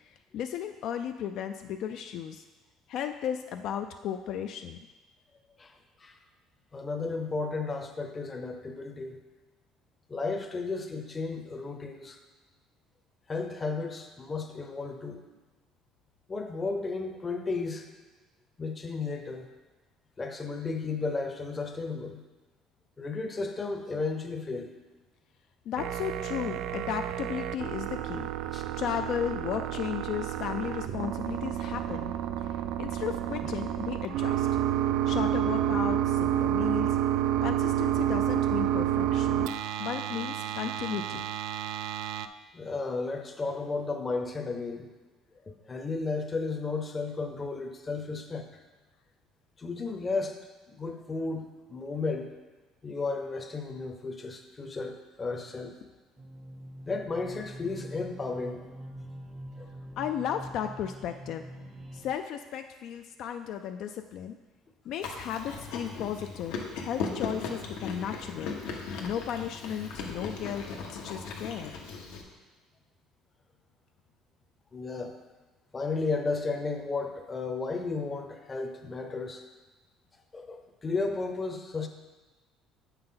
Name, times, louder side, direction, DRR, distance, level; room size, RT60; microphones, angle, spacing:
voice 1, 0.0-2.4 2.9-4.8 25.7-28.3 28.8-32.1 32.8-34.5 35.1-37.0 37.4-39.5 39.8-41.2 60.0-61.4 61.9-64.4 64.9-68.6 69.0-70.7 71.0-71.8, left 9 dB, 60° left, 6 dB, 0.3 m, -35 dB
voice 2, 5.6-6.2 6.7-9.2 10.1-12.2 13.3-15.2 16.3-17.9 18.6-19.5 20.2-22.2 23.0-24.7 28.5-28.6 33.4-33.5 42.5-45.0 45.5-48.5 49.6-50.4 50.7-52.3 52.8-55.7 56.9-58.7 59.6-59.7 74.7-75.1 75.7-79.4 80.3-81.9, left 3 dB, 20° left, 5 dB, 0.6 m, -33 dB
sound 1, 25.8-42.3, right 11 dB, 75° right, 0.3 m, -29 dB
sound 2, 56.2-62.2, right 1 dB, 20° right, 0.5 m, -44 dB
Chewing mastication, 65.0-72.2, left 4 dB, 85° left, 1.1 m, -38 dB
7.8 x 5.7 x 3.8 m, 1.2 s
cardioid pair, 145°, 0 cm